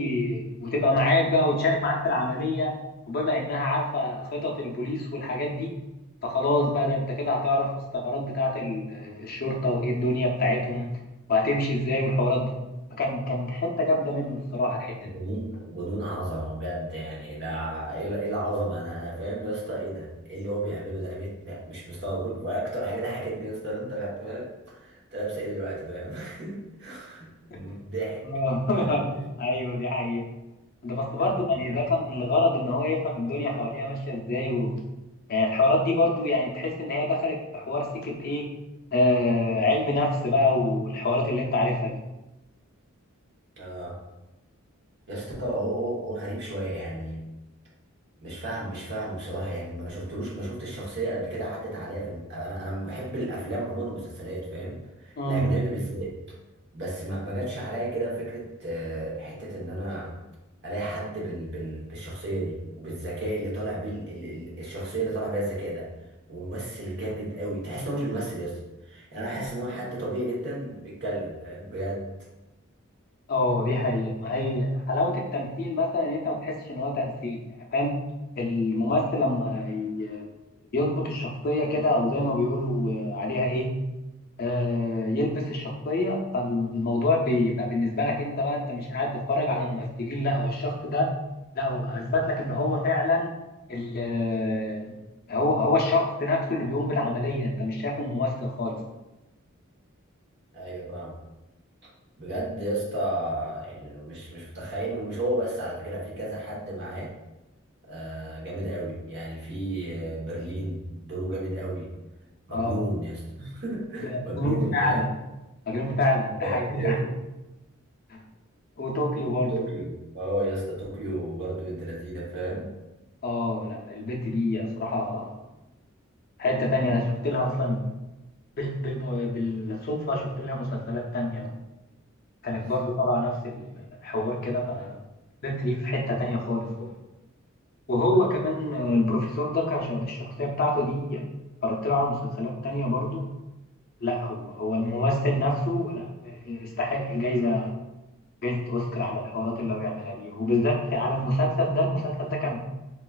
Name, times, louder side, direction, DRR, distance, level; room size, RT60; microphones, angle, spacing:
voice 1, 0.0-2.7 3.1-5.7 6.2-11.0 11.3-12.5 13.0-15.1 27.5-27.6 28.2-30.2 30.8-34.8 35.3-38.5 38.9-42.0 55.2-55.5 73.3-77.4 77.7-77.9 78.4-80.2 80.7-83.7 84.4-91.2 91.5-93.3 93.7-94.9 95.3-98.8 112.5-112.8 114.0-115.0 115.7-116.9 118.1-118.2 118.8-119.6 123.2-125.3 126.4-127.9 128.6-131.5 132.4-133.7 134.0-135.0 135.4-136.9 137.9-141.2 141.6-143.2 144.0-147.7 148.4-152.6, left 2 dB, 45° left, -1 dB, 0.5 m, -26 dB
voice 2, 15.0-28.2 28.7-29.2 31.7-31.8 43.6-44.0 45.1-47.2 48.2-56.1 56.7-60.2 60.6-65.9 66.3-68.6 68.8-72.1 100.5-101.1 102.2-107.1 107.8-111.9 112.5-115.0 116.4-117.1 119.5-122.7, right 1 dB, 55° right, -5 dB, 0.9 m, -32 dB
3.8 x 2.3 x 2.3 m, 0.99 s
head